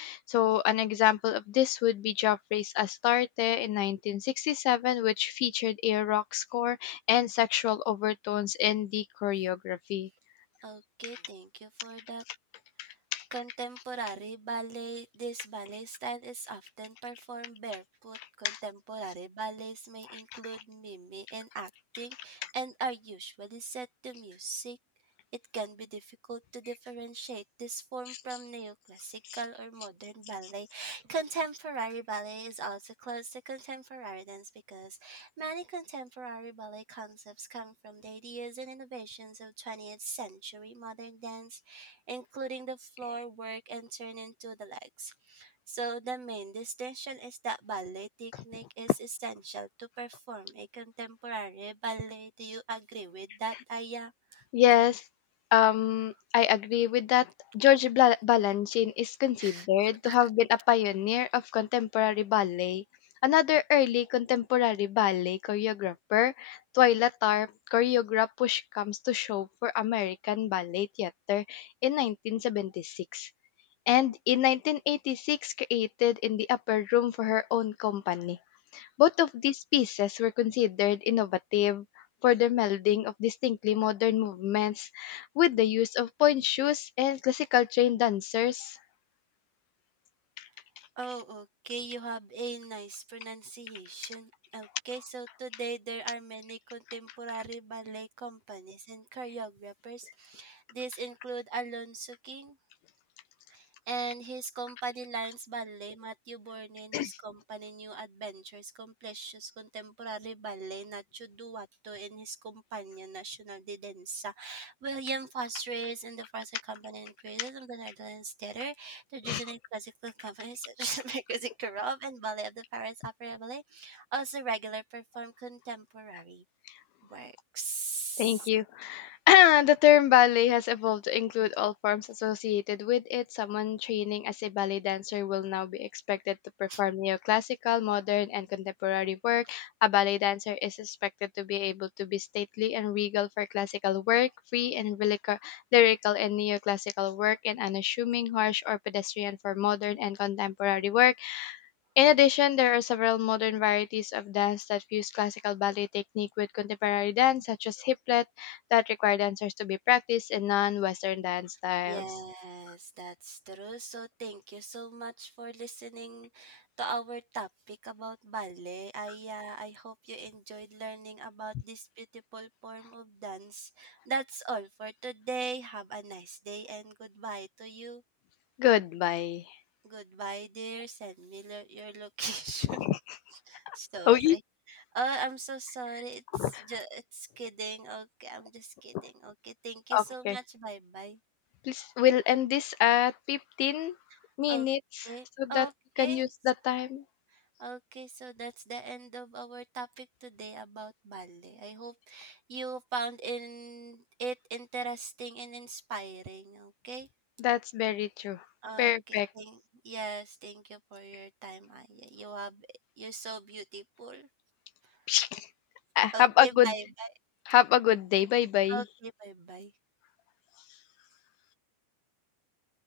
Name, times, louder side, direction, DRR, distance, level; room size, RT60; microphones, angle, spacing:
voice 1, 0.0-10.1 12.8-13.2 18.5-18.6 20.3-20.4 54.5-55.0 55.5-62.8 63.2-73.3 73.9-78.4 78.7-81.9 82.2-88.8 90.4-90.5 106.9-107.2 119.3-119.4 128.2-151.6 152.0-162.0 178.6-179.6 182.8-183.0 183.7-183.8 184.1-184.4 186.3-186.6 189.9-190.4 191.7-194.0 194.4-194.8 195.4-195.7 196.0-197.0 207.4-208.5 208.8-209.3 215.1-215.5 216.0-216.7 217.5-218.8, left 13 dB, 90° left, 4.1 m, -26 dB
voice 2, 10.6-12.2 13.3-24.8 25.3-54.4 59.4-59.7 60.0-60.2 91.0-102.6 103.5-126.4 127.1-128.5 136.7-136.8 161.9-178.0 179.8-182.8 183.3-184.4 184.7-191.2 194.1-194.2 194.5-194.7 195.0-195.7 196.0-196.2 197.3-207.1 208.6-209.6 209.8-212.7 213.0-214.3 214.8-215.0 216.1-217.1 218.7-219.7, right 4 dB, 35° right, 7.3 m, -40 dB
open air
omnidirectional pair, 5.2 m